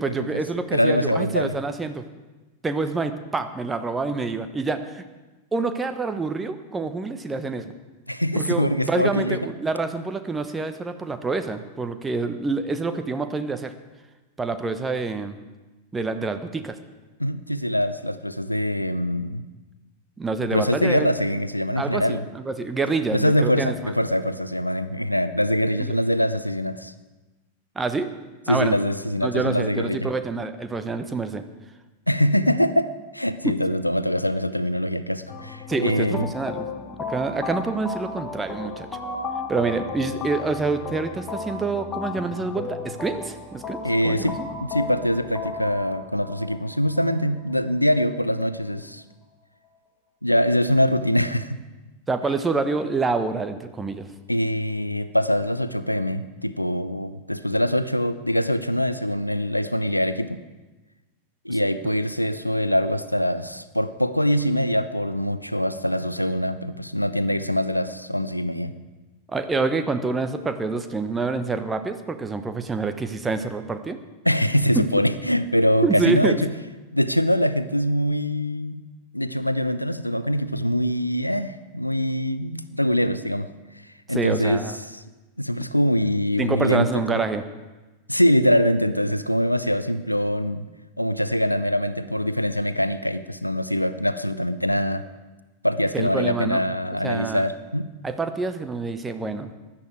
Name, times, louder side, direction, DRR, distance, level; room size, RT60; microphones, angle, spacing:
voice 1, 0.0-2.0 2.6-5.0 5.5-7.7 8.4-13.7 14.4-15.4 15.9-16.8 20.2-21.1 21.8-23.7 25.8-25.9 27.7-28.1 28.5-28.7 29.2-31.4 33.4-33.6 35.7-36.7 37.1-38.9 39.5-44.5 52.1-54.1 61.5-61.6 69.3-74.0 74.7-74.8 75.8-76.4 84.1-84.8 86.4-87.4 95.9-96.6 97.0-97.4 98.0-99.5, right 4 dB, 15° right, 9 dB, 1.0 m, -27 dB
voice 2, 0.7-1.5 8.1-9.4 17.2-19.5 20.5-22.2 23.1-26.9 28.5-30.1 32.1-36.3 43.8-49.0 50.2-51.6 54.3-60.4 61.4-68.7 74.2-76.5 76.9-78.8 79.1-83.5 84.1-84.7 85.4-87.2 88.1-90.7 91.0-95.0 95.6-97.9, equal, 90° left, 13 dB, 0.6 m, -23 dB
sound 1, 35.3-48.3, left 4 dB, 20° left, 1.8 m, -34 dB
16.0 x 11.5 x 4.7 m, 1.2 s
figure-of-eight pair, 90°, 0 cm